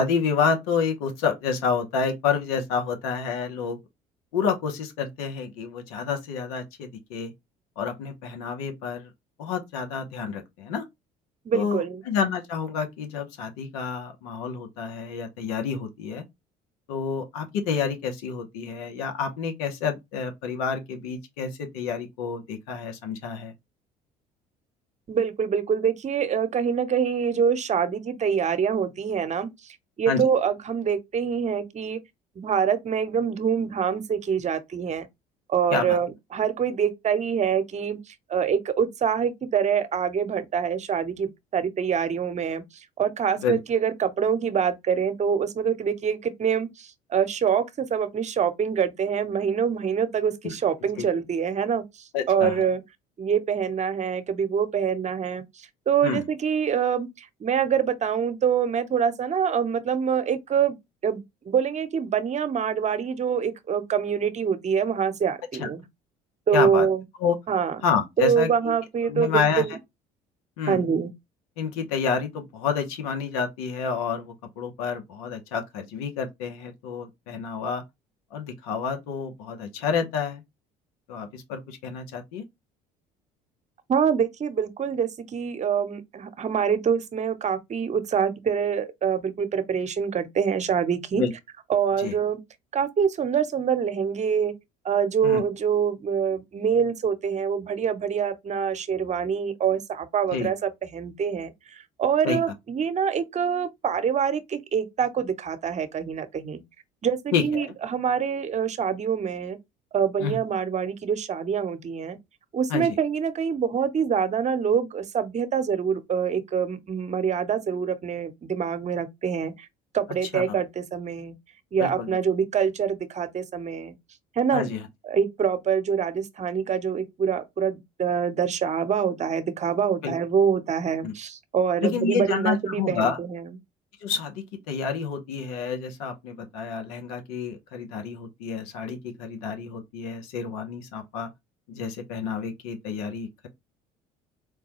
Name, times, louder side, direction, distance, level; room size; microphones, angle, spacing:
voice 1, 0.0-3.8 4.3-7.3 7.8-9.1 9.4-10.8 11.5-16.2 16.9-23.5 30.1-30.2 35.7-36.0 43.4-43.6 50.4-50.5 51.0-51.1 52.1-52.6 56.0-56.2 65.6-65.7 66.5-66.9 67.2-67.4 67.8-68.5 69.1-69.6 70.6-70.8 71.6-77.8 78.3-80.4 81.1-82.4 91.2-91.3 92.0-92.1 95.2-95.4 100.3-100.5 102.2-102.4 107.3-107.7 110.2-110.4 112.7-112.9 120.3-120.4 121.8-122.2 124.5-124.8 130.0-130.1 131.0-131.1 131.8-133.2 134.0-141.3 141.7-143.5, left 6 dB, 85° left, 0.9 m, -29 dB
voice 2, 11.5-12.0 25.1-32.0 32.4-35.1 35.5-38.0 38.3-52.8 53.2-60.8 61.0-65.8 66.5-67.0 67.5-67.8 68.2-69.8 70.7-71.1 83.9-91.2 91.7-92.4 92.7-94.5 94.8-106.6 107.0-109.6 109.9-112.2 112.5-119.7 119.9-121.4 121.7-123.9 124.4-124.7 125.0-133.6, right 7 dB, 40° right, 0.8 m, -25 dB
4.7 x 2.2 x 3.0 m
supercardioid pair, 70°, 19 cm